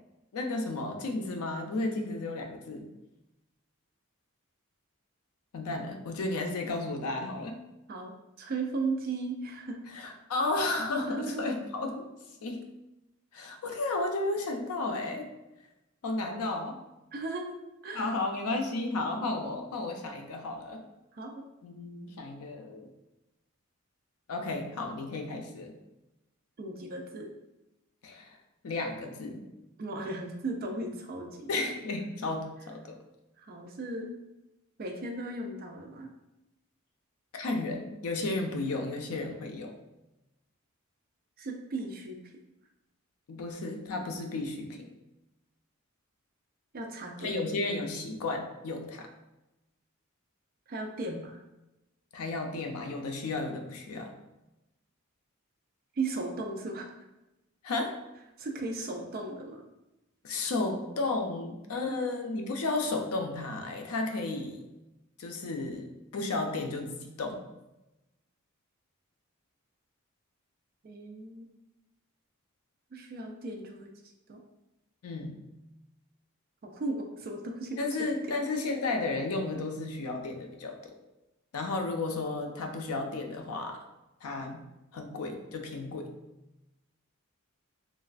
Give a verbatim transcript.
那个什么镜子吗？不对，镜子只有两个字。完蛋了，我觉得你还是得告诉我答案好了。好，吹风机。哦，吹风机。我天啊，完全没有想到哎，好难哦。好好，没关系，好，换我，换我想一个好了。好，嗯，想一个。OK，好，你可以开始。嗯，几个字？两个字。哇，两个字东西超级多。超多超多。好，是每天都会用到的吗？看人，有些人不用，有些人会用。是必需品。不是，它不是必需品。要插电。有些人有习惯用它。它要电吗？它要电吗？有的需要，有的不需要。可以手动是吧？哈？是可以手动的吗？手动，嗯，你不需要手动它、欸，它可以就是不需要电就自己动。嗯，不需要电就会自己动。嗯，好酷哦，什么东西？但是但是现在的人用的都是需要电的比较多。然后如果说它不需要电的话，它很贵，就偏贵。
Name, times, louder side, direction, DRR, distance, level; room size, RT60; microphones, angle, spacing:
voice 1, 0.3-2.9 5.5-7.6 9.9-12.0 12.4-12.6 13.3-15.3 16.0-16.8 17.9-20.8 21.6-22.9 24.3-25.7 28.0-28.4 28.6-29.4 31.5-33.0 37.3-39.8 43.3-44.9 47.2-49.1 52.1-54.1 57.6-57.9 60.2-64.6 65.2-67.4 75.0-75.4 77.8-80.9 81.5-83.8 84.2-84.6 84.9-86.1, left 2 dB, 80° left, 4 dB, 0.4 m, -33 dB
voice 2, 7.9-9.8 11.1-11.5 17.1-17.6 17.8-18.1 21.1-21.4 26.6-27.3 29.8-31.7 33.4-34.1 34.8-36.1 41.4-42.2 46.7-47.3 50.7-51.4 56.0-56.9 58.4-59.6 61.9-62.0 70.8-71.5 72.9-73.9 74.3-74.4 76.6-78.1 78.4-78.5, right 2 dB, 40° right, 2 dB, 0.3 m, -36 dB
3.1 x 2.3 x 2.4 m, 0.95 s
head